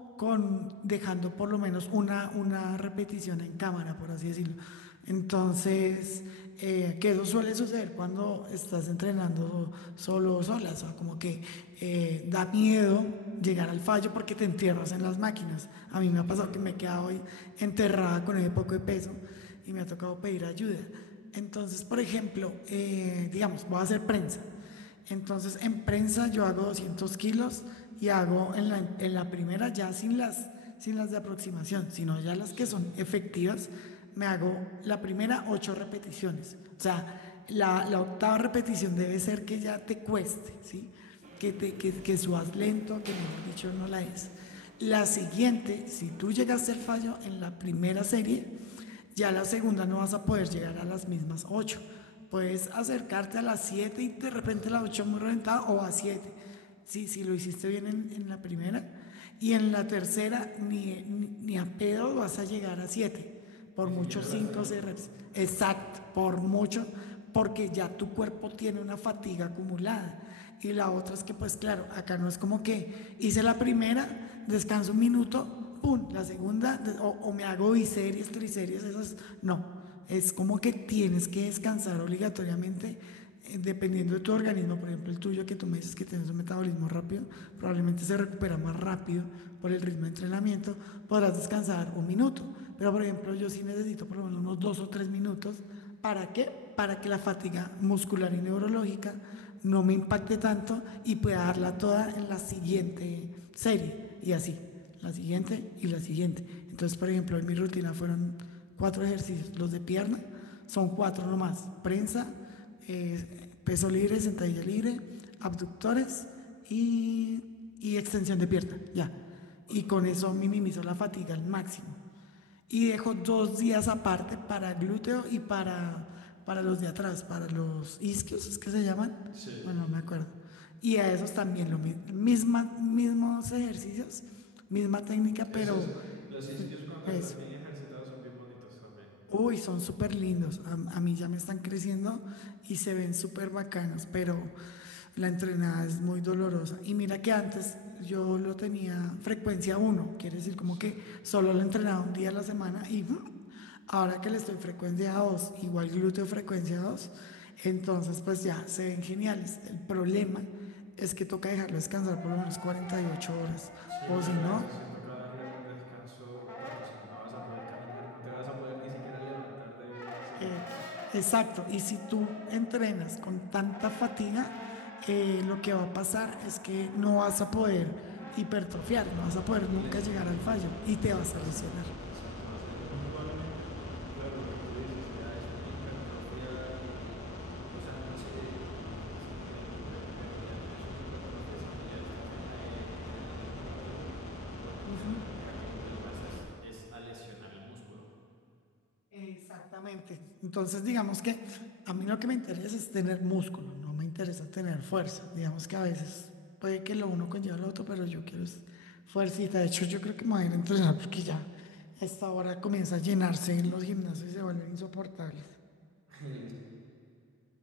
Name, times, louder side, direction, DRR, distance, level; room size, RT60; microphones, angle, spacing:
voice 1, 0.2-13.1 13.4-20.9 21.3-24.4 24.7-30.4 30.8-36.5 36.8-40.3 40.7-41.1 41.4-48.5 48.8-51.8 52.3-56.3 56.9-58.9 59.1-63.3 63.8-64.9 65.3-65.8 66.1-75.5 75.8-79.6 80.1-89.3 89.6-92.5 92.8-95.6 96.0-103.3 103.6-104.0 104.2-104.6 105.0-106.4 106.7-108.3 108.8-112.3 112.9-113.3 113.7-115.0 115.4-116.2 116.7-117.5 117.8-119.1 119.7-121.9 122.7-126.0 126.5-129.1 129.6-134.2 134.7-135.9 136.6-136.7 137.1-137.2 139.3-147.7 148.0-153.2 153.6-160.4 161.0-164.6 170.4-170.6 171.1-177.9 178.4-181.8 194.9-195.2 199.1-201.6 201.9-206.2 206.6-208.5 209.1-211.5 212.0-215.5, left 6 dB, 75° left, 15 dB, 0.5 m, -31 dB
voice 2, 16.2-16.6 32.5-32.8 41.4-41.9 54.3-54.9 63.8-64.9 65.3-65.7 111.2-111.4 119.7-120.1 129.3-129.7 135.5-139.1 150.6-150.9 163.9-170.6 179.7-180.5 181.1-181.6 182.0-187.2 187.7-194.1 194.5-198.1 216.1-216.5, equal, 65° right, 0 dB, 1.9 m, -44 dB
sound 1, 41.2-47.0, right 2 dB, 35° right, 0.9 m, -50 dB
Brass instrument, 161.6-166.0 166.3-178.4, left 2 dB, 10° left, 1.6 m, -46 dB
sound 2, 178.7-196.4, left 1 dB, 35° left, 1.6 m, -41 dB
9.7 x 8.8 x 9.0 m, 2.3 s
head